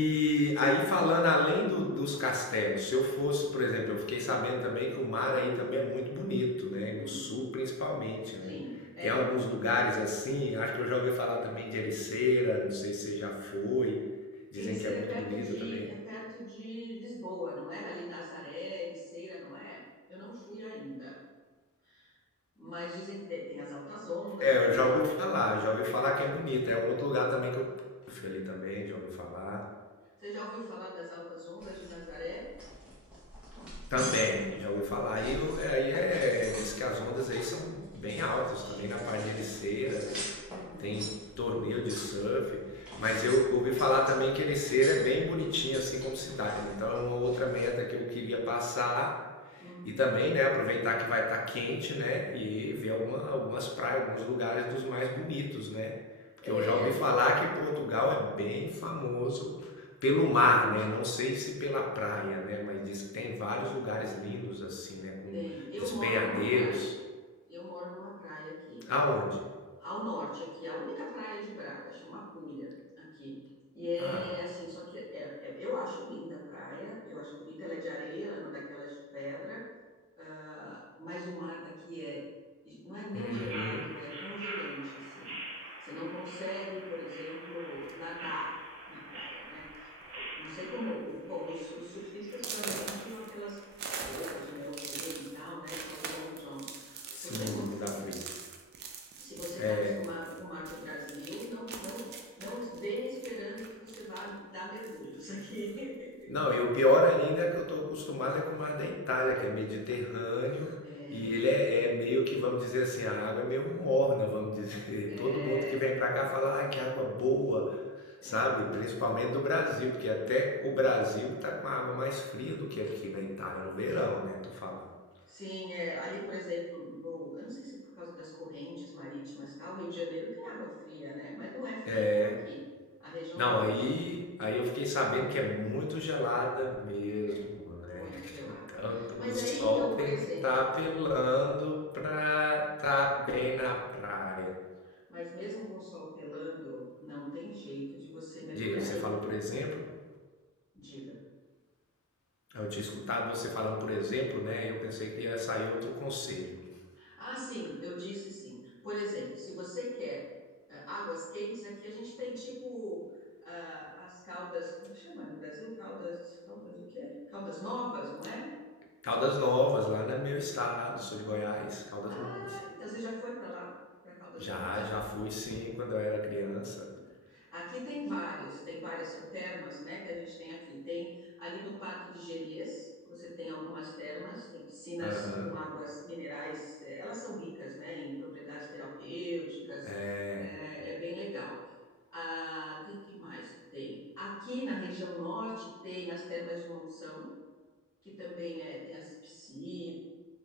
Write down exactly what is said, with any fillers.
E aí falando além do, dos castelos, se eu fosse, por exemplo, eu fiquei sabendo também que o mar aí também é muito bonito, né? No sul principalmente, né? Sim, é. Tem alguns lugares assim, acho que eu já ouvi falar também de Ericeira, não sei se você já foi, dizem que é muito bonito de, também. É perto de Lisboa, não é? Ali Nazaré, Ericeira, não é? Eu não fui ainda. Mas dizem que tem as altas ondas. É, eu já ouvi falar, já ouvi falar que é bonito, é outro lugar também que eu fui ali também, já ouvi falar. Você já ouviu falar das altas ondas de Nazaré? Também, já ouvi falar. Aí, aí é, diz que as ondas aí são bem altas, também na parte de Ericeira, tem torneio de surf, mas eu ouvi falar também que Ericeira é bem bonitinho assim como cidade, então é uma outra meta que eu queria passar hum. e também, né, aproveitar que vai estar quente, né, e ver alguma, algumas praias, alguns lugares dos mais bonitos, né, porque eu já ouvi falar que Portugal é bem famoso pelo mar, né? Não sei se pela praia, né? Mas diz que tem vários lugares lindos assim, né? Com despenhadeiros. Eu moro numa praia aqui. Aonde? Ao norte aqui, a única praia de Braga, chama Apulha aqui. E é ah. assim, só que é, é, eu acho linda a praia, eu acho bonita, ela é de areia, ela não é daquelas de pedra, uh, mas o mar daqui é, não é nem gelado, é congelante, assim. Você não consegue, por exemplo, nadar na praia, né? Não sei como, bom, os, os surfistas também tinham aquelas roupas de neoprene e tal, né? Se você está acostumado com o mar do Brasil, não, não, não vem esperando que você vá dar mergulhos aqui. Não, e o pior ainda é que eu estou acostumado é com o mar da Itália, que é Mediterrâneo, é. e ele é, é meio que, vamos dizer assim, a água é meio morna, vamos dizer. É. Todo mundo que vem para cá fala ah, que água boa. Sabe, principalmente do Brasil, porque até o Brasil está com a água mais fria do que aqui na Itália no verão, né, tô falando. Sim, é, ali, por exemplo, no, eu não sei se é por causa das correntes marítimas e tal, Rio de Janeiro tem água fria, né, mas não é fria é... aqui. A região não, aí, aí eu fiquei sabendo que é muito gelada mesmo, né, então mas o aí, sol então, tem que estar tá apelando para estar tá bem na praia. Mas mesmo com o sol pelando, não tem jeito de você mergulhar. Diga, você fala por exemplo? Diga. Eu tinha escutado você falando por exemplo, né? Eu pensei que ia sair outro conselho. Ah, sim, eu disse sim. Por exemplo, se você quer uh, águas quentes, aqui a gente tem tipo uh, as caldas, como chama no Brasil? Caldas, caldas o quê? Caldas Novas, não é? Caldas Novas, lá no meu estado, sou de Goiás, Caldas ah, Novas. Então você já foi para lá? Já, já fui sim, quando eu era criança. Aqui tem vários, tem várias termas, né, que a gente tem aqui. Tem ali no Parque de Gerês, você tem algumas termas, tem piscinas uhum. com águas minerais, elas são ricas, né, em propriedades terapêuticas, é, é, é bem legal. Ah, que, que mais que tem? Aqui na região norte tem as termas de Monção, que também é, tem as piscinas,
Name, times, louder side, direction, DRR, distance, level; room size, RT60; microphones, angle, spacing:
voice 1, 0.0-8.5 9.0-14.0 14.5-15.9 24.4-27.7 28.1-29.7 33.9-40.2 40.8-41.1 41.4-49.1 49.5-56.0 56.5-65.4 65.8-66.9 68.9-69.4 74.0-74.2 83.1-83.8 97.1-98.2 99.6-100.0 106.3-110.8 111.1-124.9 131.9-132.4 133.4-138.3 138.7-140.2 140.4-144.5 148.5-149.9 152.5-156.6 169.0-172.5 174.4-176.9 185.0-185.5 189.8-190.5, left 2 dB, 65° left, 0 dB, 0.4 m, -31 dB
voice 2, 6.7-7.3 8.4-9.4 9.8-9.9 14.5-19.8 20.1-21.1 21.8-22.1 22.5-25.1 30.2-32.4 38.6-39.5 40.5-40.9 49.5-50.0 52.7-52.8 56.4-56.9 65.3-66.9 67.5-68.8 69.8-72.7 73.0-73.4 73.7-79.6 80.2-82.2 82.6-85.3 85.8-88.5 88.9-93.6 94.0-98.1 99.1-102.1 102.4-106.3 110.8-111.5 115.1-115.9 118.2-118.5 125.3-132.6 133.0-133.7 137.2-137.5 137.8-140.6 144.8-149.1 150.7-151.2 156.9-160.2 160.7-163.0 163.4-168.5 172.1-173.7 174.0-174.8 177.2-191.6 192.1-197.3 198.0-199.9, left 1 dB, 15° left, -15 dB, 1.3 m, -41 dB
sound 1, 31.6-47.7, equal, 5° right, 0.7 m, -45 dB
sound 2, 83.3-94.6, right 2 dB, 80° right, 0.9 m, -45 dB
sound 3, 87.8-88.1 88.9-89.0 89.4-89.7 90.0-90.5 90.9-91.0 91.5-91.6 92.3-100.4 100.6-104.4 104.7-105.8, right 5 dB, 50° right, 0.3 m, -43 dB
2.9 x 2.3 x 3.0 m, 1.4 s
head